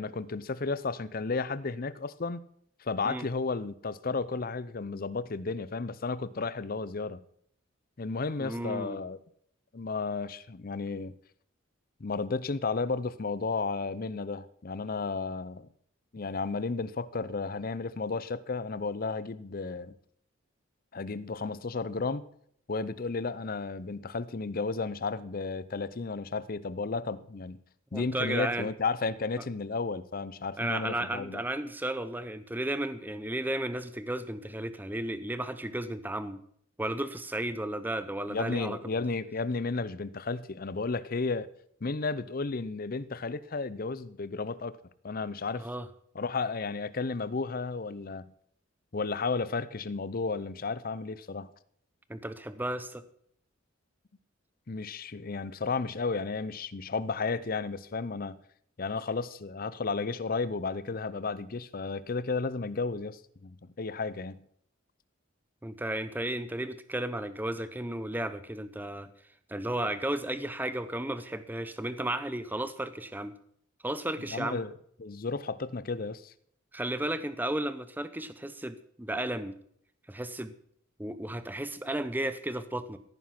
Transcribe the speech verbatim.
انا كنت مسافر يا اسطى عشان كان ليا حد هناك اصلا، فبعت لي امم. هو التذكره وكل حاجه، كان مظبط لي الدنيا فاهم، بس انا كنت رايح اللي هو زياره. المهم يا امم. اسطى، ما ش- يعني ما ردتش انت عليا برضو في موضوع آه، منا ده. يعني انا يعني عمالين بنفكر هنعمل ايه في موضوع الشبكه. انا بقول لها هجيب آه، هجيب خمستاشر جرام، وهي بتقول لي لا انا بنت خالتي متجوزه مش عارف ب تلاتين ولا مش عارف ايه. طب بقول لها طب يعني دي انتوا يا امكانياتي وانت جدعان، عارفه امكانياتي من الاول، فمش عارفين نعمل انا ايه انا في الحوار عندي انا ده. عندي سؤال والله. انتوا ليه دايما يعني ليه دايما الناس بتتجوز بنت خالتها؟ ليه ليه, ليه ما حدش بيتجوز بنت عمه؟ ولا دول في الصعيد، ولا ده, ده ولا يا ده ليه ابني علاقه يا ابني بال... يا ابني منى مش بنت خالتي، انا بقول لك هي منى بتقول لي ان بنت خالتها اتجوزت بجرامات اكتر، فانا مش عارف اه. اروح أ- يعني اكلم ابوها ولا ولا احاول افركش الموضوع، ولا مش عارف اعمل ايه بصراحه. انت بتحبها لسه؟ مش يعني بصراحه مش قوي يعني، هي مش مش حب حياتي يعني، بس فاهم انا يعني انا خلاص هدخل على جيش قريب، وبعد كده هبقى بعد الجيش، فكده كده لازم اتجوز يا اسطى اي حاجه يعني. انت انت ايه انت ليه بتتكلم عن الجواز كأنه لعبه كده؟ انت اللي هو اتجوز اي حاجه وكمان ما بتحبهاش؟ طب انت معاها ليه؟ خلاص فركش يا عم، خلاص يا فركش يا عم عم. الظروف حطتنا كده يا اسطى. خلي بالك، انت اول لما تفركش هتحس بألم، هتحس ب... و- وهتحس بألم جاف كده في بطنك.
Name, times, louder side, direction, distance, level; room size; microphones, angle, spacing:
voice 1, 0.0-2.4 2.8-7.2 8.0-9.2 9.7-11.2 12.0-15.7 16.1-19.9 20.9-22.3 22.7-27.6 27.9-31.4 38.3-41.5 41.8-44.8 45.0-45.7 46.1-48.3 48.9-51.5 54.7-58.4 58.8-64.4 74.3-74.7 75.0-76.3, left 4 dB, 45° left, 0.6 m, -33 dB
voice 2, 8.4-9.0 27.9-28.7 29.4-29.5 30.6-36.4 36.8-38.8 45.5-45.9 52.1-53.0 65.6-69.1 69.5-73.3 73.8-74.6 76.7-79.6 80.1-80.5 81.0-83.0, right 1 dB, 10° right, 0.8 m, -34 dB
16.0 x 9.6 x 5.9 m
head